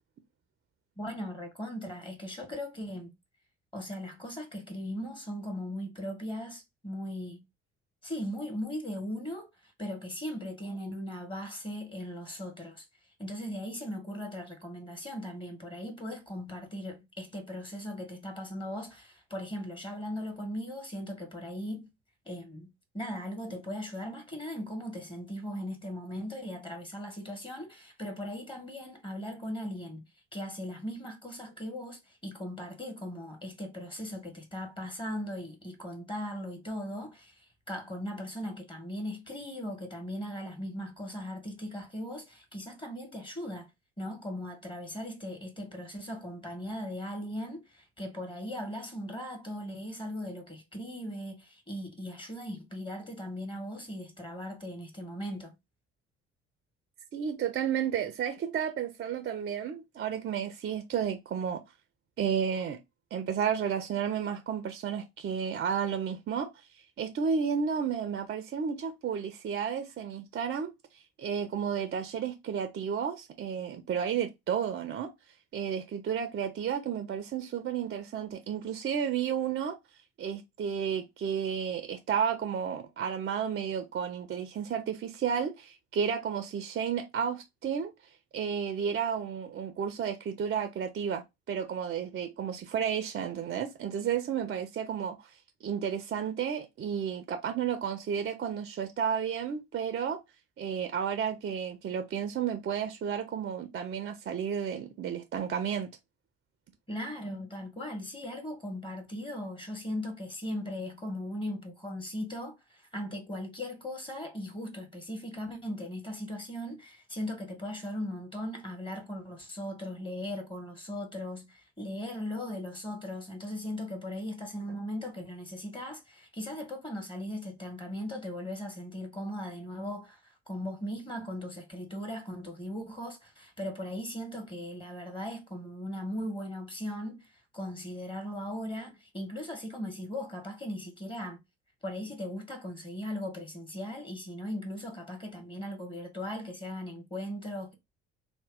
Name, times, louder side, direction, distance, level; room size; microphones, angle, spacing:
voice 1, 1.0-3.1 3.7-7.4 8.0-12.9 13.2-21.9 22.2-30.0 30.3-43.7 44.0-55.5 106.9-141.4 141.8-147.7, left 1 dB, 15° left, 1.2 m, -38 dB
voice 2, 57.1-61.6 62.2-62.8 63.1-66.5 67.0-70.7 71.2-75.1 75.5-79.8 80.2-87.9 88.3-95.3 95.6-100.2 100.6-105.9, right 7 dB, 30° right, 0.6 m, -32 dB
2.8 x 2.1 x 3.7 m
figure-of-eight pair, 50°, 34 cm